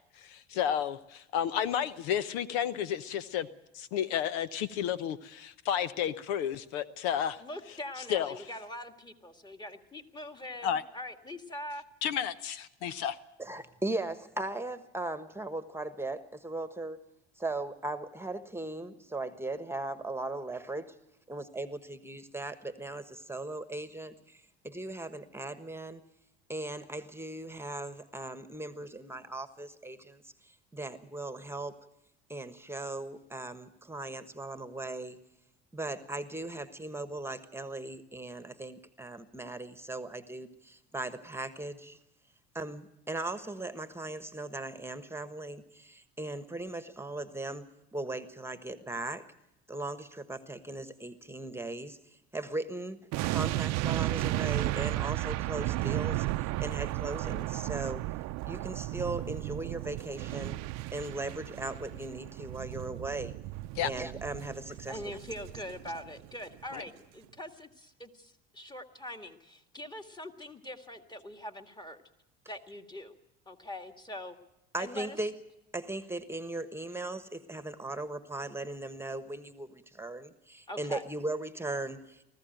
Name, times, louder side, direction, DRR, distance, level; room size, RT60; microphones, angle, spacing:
voice 1, 0.2-3.5 3.7-7.4 8.1-8.3 10.6-10.8 12.0-13.2 63.8-63.9 66.7-66.8, left 9 dB, 75° left, 15 dB, 0.9 m, -31 dB
voice 2, 7.4-11.8 64.9-72.0 72.5-73.2 73.5-74.4 74.8-75.2 80.7-81.0, left 1 dB, 15° left, 5 dB, 1.9 m, -43 dB
voice 3, 13.4-17.0 17.4-20.9 21.3-26.0 26.5-31.8 32.3-35.2 35.7-42.0 42.5-49.3 49.7-52.0 52.3-56.3 56.6-58.1 58.5-60.6 60.9-63.3 63.8-65.2 74.7-75.4 75.7-82.2, right 2 dB, 10° right, 11 dB, 1.3 m, -38 dB
sound 1, 53.1-66.3 66.5-66.7, right 18 dB, 60° right, 0.7 m, -34 dB
19.5 x 14.5 x 9.1 m, 0.86 s
hypercardioid pair, 80°, 30 cm